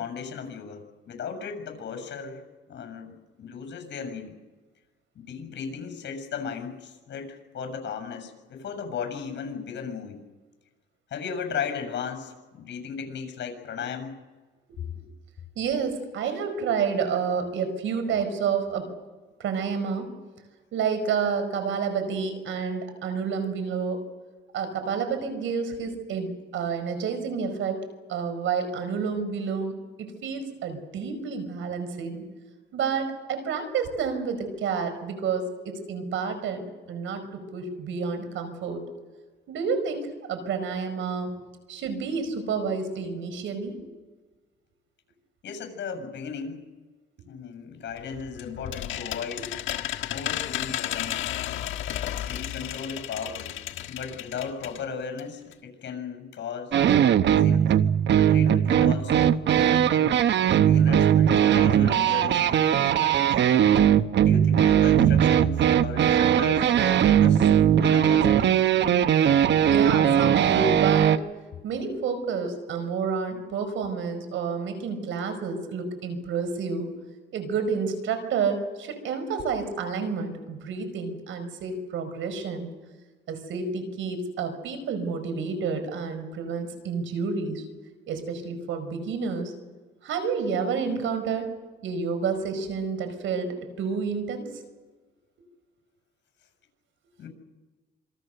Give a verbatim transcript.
Foundation of yoga. Without it, the posture uh, loses their meaning. Deep breathing sets the mindset for the calmness before the body even began moving. Have you ever tried advanced breathing techniques like pranayam? Yes, I have tried uh, a few types of uh, pranayama like uh, Kapalabhati and Anulam Vilo. Uh, Kapalabhati gives his en- uh, energizing effect, uh, while Anulam Vilo it feels uh, deeply balancing. But I practice them with care because it's important not to push beyond comfort. Do you think a pranayama should be supervised initially? Yes, at the beginning, I mean, guidance is important to avoid overdoing the pranayam. Breath control is powerful, but without proper awareness, it can cause dizziness. Treatment can also help beginners multitask or enjoy the pause. Do you think yoga instructions already address focus mindfulness? Yeah, some do, but many focus uh, more on performance or making classes look impressive. A good instructor should emphasize alignment, breathing, and safe progression. A safety keeps uh, people motivated and prevents injuries, especially for beginners. Have you ever encountered a yoga session that felt too intense?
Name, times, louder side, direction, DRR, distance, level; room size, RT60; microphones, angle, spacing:
voice 1, 0.0-2.4 2.7-4.4 5.2-10.2 11.1-14.2 45.4-46.7 47.3-49.5 50.1-51.2 52.1-53.5 53.9-56.8 57.3-57.7 58.2-60.2 60.6-63.4 64.2-67.5 67.8-68.7 97.2-97.3, left 6 dB, 60° left, 6 dB, 7.0 m, -36 dB
voice 2, 15.6-18.9 19.4-20.1 20.7-24.0 24.5-27.8 28.1-32.2 32.7-38.9 39.5-41.3 41.7-43.8 69.4-71.3 71.6-76.9 77.3-82.7 83.3-87.6 88.1-89.5 90.0-91.5 91.8-94.5, right 5 dB, 80° right, 8 dB, 5.1 m, -29 dB
sound 1, 48.0-54.9 55.2-55.3 55.5-55.6, left 12 dB, 80° left, 1.5 m, -33 dB
sound 2, 56.7-71.2, right 9 dB, 65° right, 1.0 m, -20 dB
27.0 x 24.0 x 6.7 m, 1.3 s
cardioid pair, 90°, 20 cm